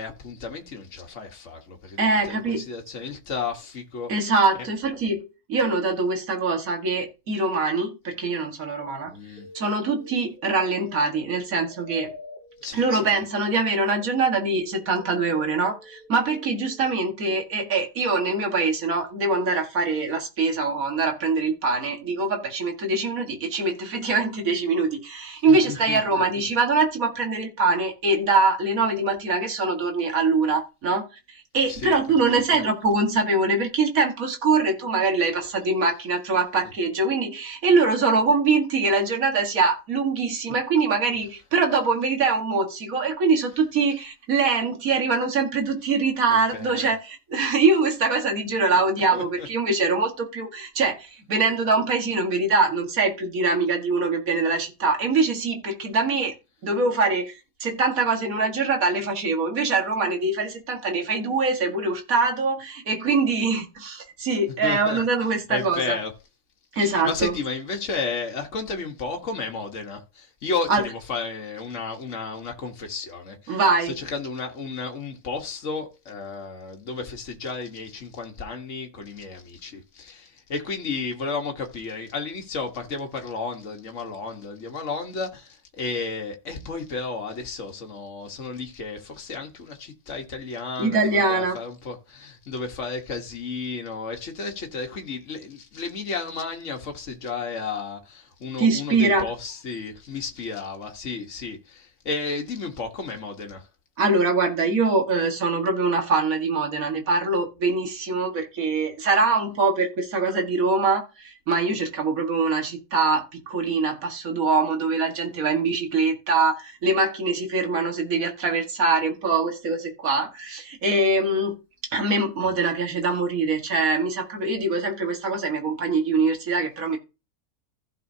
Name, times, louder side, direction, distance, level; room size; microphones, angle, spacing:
voice 1, 0.0-4.1 9.1-9.5 12.6-13.2 25.5-26.4 31.7-31.9 32.2-32.6 46.3-46.9 49.1-49.5 64.6-65.0 65.5-66.1 66.7-103.6, left 4 dB, 55° left, 1.7 m, -33 dB
voice 2, 2.0-2.7 4.1-9.1 9.5-12.1 12.7-56.4 56.6-57.3 57.6-66.0 66.7-67.3 70.7-70.8 73.5-73.9 90.8-91.6 98.6-99.3 104.0-121.6 121.9-127.0, right 3 dB, 70° right, 2.1 m, -23 dB
sound 1, 8.7-17.0, left 3 dB, 35° left, 1.9 m, -46 dB
15.5 x 5.6 x 2.8 m
omnidirectional pair, 1.5 m